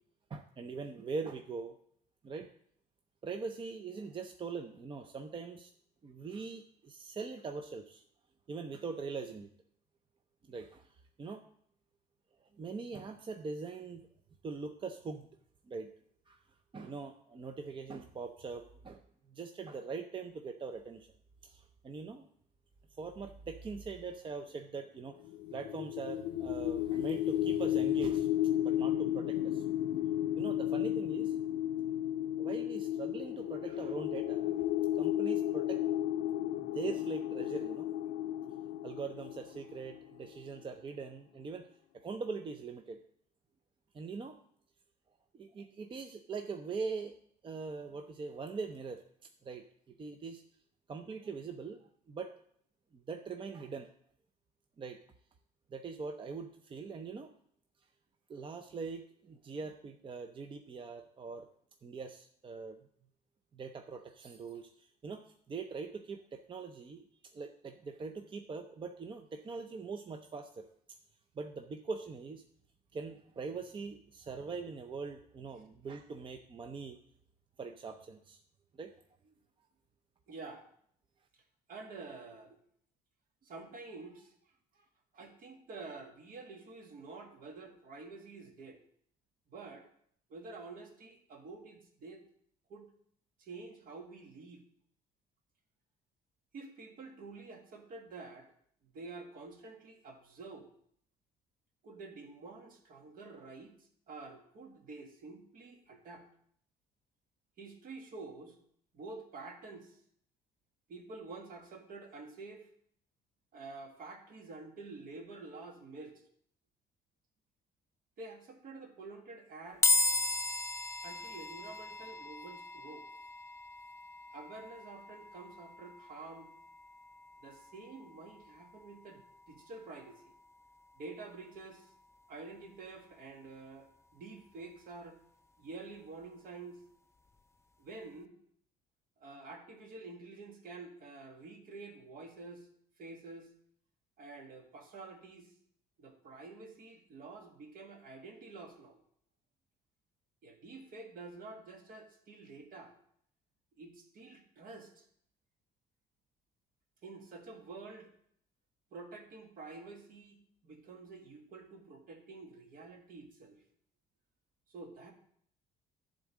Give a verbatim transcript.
and even where we go, right? Privacy isn't just stolen, you know, sometimes we sell it ourselves even without realizing it, right? You know, many apps are designed to look us hooked, right? You know, notifications pops up just at the right time to get our attention. And you know, former tech insiders have said that, you know, platforms are uh, made to keep us engaged but not to protect us. You know, the funny thing is, while we struggling to protect our own data, companies protect theirs like treasure, you know. Algorithms are secret, decisions are hidden, and even accountability is limited. And you know, it, it, it is like a way, uh, what we say, one way mirror, right? It, i- it is completely visible, but that remain hidden, right? That is what I would feel. And you know, laws like G R P, uh, G D P R, or India's uh, data protection rules, you know, they try to keep technology, like, like they try to keep up, but you know, technology moves much faster. But the big question is, can privacy survive in a world, you know, built to make money for its absence, right? Yeah, and uh, sometimes I think the real issue is not whether privacy is dead, but whether honesty about its death could change how we live. If people truly accepted that they are constantly observed, could they demand stronger rights or could they simply adapt? History shows both patterns. People once accepted unsafe uh, factories until labor laws merged. They accepted the polluted air until environmental movements grow. Awareness often comes after harm. The same might happen with the digital privacy. Data breaches, identity theft, and uh, deep fakes are early warning signs. When uh, artificial intelligence can uh, recreate voices, faces, and uh, personalities, the privacy laws become an identity loss now. A deep fake does not just uh, steal data, it steals trust. In such a world, protecting privacy becomes a equal to protecting reality itself. So that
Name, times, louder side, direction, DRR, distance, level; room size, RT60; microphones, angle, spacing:
voice 1, 0.3-1.8 2.2-2.5 3.2-5.7 6.0-8.0 8.5-9.5 10.5-11.4 12.6-14.1 14.4-15.3 15.7-15.9 16.3-16.4 16.7-19.0 19.3-21.1 21.4-22.2 23.0-25.2 25.5-29.6 30.4-31.4 32.4-34.6 34.9-35.8 36.6-37.9 38.8-41.7 41.9-43.0 43.9-44.4 45.3-47.2 47.4-50.4 50.9-52.3 52.9-53.9 54.8-55.0 55.7-57.3 58.3-61.5 61.8-62.8 63.5-67.1 67.3-70.7 71.4-72.4 72.9-77.0 77.6-78.4 78.8-78.9, right 4 dB, 30° right, 6 dB, 0.6 m, -42 dB
sound 1, 25.2-40.3, left 12 dB, 85° left, 0.4 m, -33 dB
voice 2, 80.3-80.7 81.7-82.6 83.4-84.3 84.7-84.8 85.1-88.8 89.5-89.9 90.3-92.2 92.7-92.9 93.4-94.6 96.5-98.5 98.8-100.7 101.8-103.8 104.1-106.3 107.6-108.6 108.9-110.0 110.9-112.7 113.5-116.2 118.2-119.9 121.0-123.1 124.3-126.5 127.4-130.2 131.0-131.9 132.3-135.2 135.6-136.8 137.8-138.3 139.2-142.7 143.0-143.5 144.2-145.5 146.0-149.0 150.4-152.9 153.8-155.1 157.0-158.1 158.9-163.6 164.7-165.1, right 3 dB, 55° right, 3 dB, 1.7 m, -49 dB
sound 2, 119.8-133.2, left 3 dB, 15° left, 0.4 m, -38 dB
10.5 x 3.9 x 7.2 m, 0.65 s
cardioid pair, 110°, 17 cm